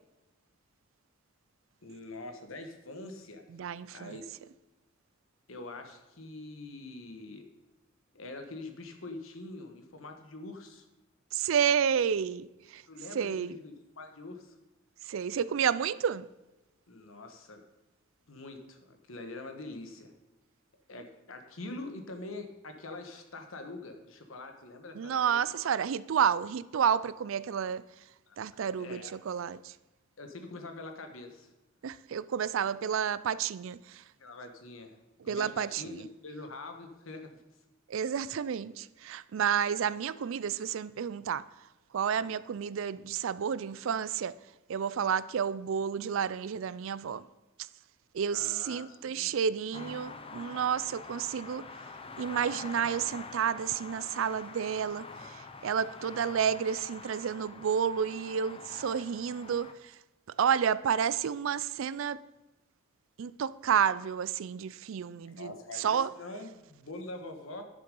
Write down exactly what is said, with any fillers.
Nossa, da infância. Da infância. Aí, eu acho que era aqueles biscoitinhos em formato de urso. Sei! Tu lembra Sei. Em formato de urso? Sei. Você comia muito? Nossa, muito. Aquilo ali era uma delícia. É aquilo e também aquelas tartarugas de chocolate, lembra? Nossa senhora, ritual. Ritual para comer aquela tartaruga é. de chocolate. Eu sempre começava pela cabeça. Eu começava pela patinha. Pela patinha. Pela patinha. Pelo rabo. Exatamente. Mas a minha comida, se você me perguntar qual é a minha comida de sabor de infância, eu vou falar que é o bolo de laranja da minha avó. Eu ah. sinto cheirinho, nossa, eu consigo imaginar eu sentada assim na sala dela, ela toda alegre assim, trazendo o bolo e eu sorrindo. Olha, parece uma cena intocável assim de filme, de nossa, só... Bolo da vovó?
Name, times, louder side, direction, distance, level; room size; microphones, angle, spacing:
voice 1, 1.8-3.4 3.9-4.4 5.5-7.4 8.1-10.9 12.9-14.6 16.9-17.6 18.3-20.1 20.9-25.8 28.3-29.1 30.2-31.5 34.2-35.0 35.2-37.4 42.1-42.4 48.3-49.3 65.2-67.6, left 2 dB, 75° left, 1.3 m, -44 dB
voice 2, 3.6-4.2 11.3-12.5 12.7-12.8 13.1-13.5 15.1-16.3 25.0-27.8 28.4-29.0 29.3-29.6 31.8-33.8 35.3-35.8 37.9-41.4 41.9-44.3 44.7-47.2 48.1-51.6 52.2-55.1 55.6-59.7 60.4-62.2 63.2-65.5 65.8-66.1, right 7 dB, 70° right, 0.4 m, -30 dB
sound 1, 49.7-59.7, left 4 dB, 25° left, 0.7 m, -46 dB
11.0 x 6.8 x 5.3 m
head